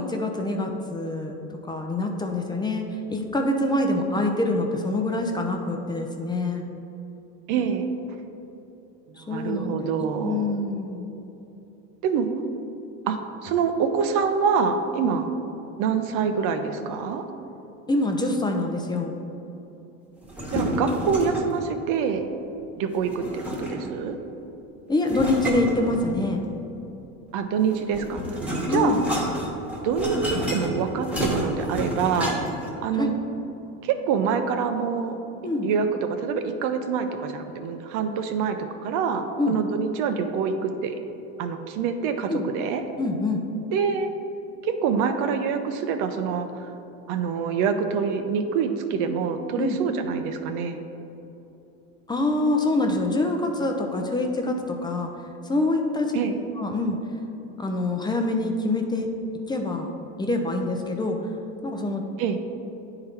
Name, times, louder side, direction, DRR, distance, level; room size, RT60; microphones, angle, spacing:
voice 1, 0.0-2.8 3.1-6.7 9.2-9.9 10.2-11.1 17.9-19.2 24.9-26.4 28.6-29.0 32.9-33.1 35.4-35.7 39.4-39.6 42.3-42.5 43.0-43.4 49.6-49.8 52.1-55.1 55.4-56.2 56.6-57.0 57.6-59.1 59.5-59.9 60.2-61.2 61.6-62.0, left 2 dB, 15° left, 2 dB, 0.6 m, -25 dB
voice 2, 7.5-7.9 9.1-10.6 12.0-12.3 13.1-15.3 15.8-17.2 20.5-22.3 22.8-24.2 27.3-28.4 28.7-29.0 29.8-32.4 32.8-33.2 33.8-35.2 35.6-41.0 41.4-42.8 43.7-44.1 44.6-46.7 47.1-50.8 56.1-56.3 62.2-62.4, right 6 dB, 70° right, 7 dB, 0.7 m, -26 dB
sound 1, 20.2-21.6 23.0-24.0 25.1-26.4 27.6-32.7, equal, 5° right, 1.3 m, -30 dB
9.4 x 3.9 x 4.4 m, 2.9 s
supercardioid pair, 115°, 33 cm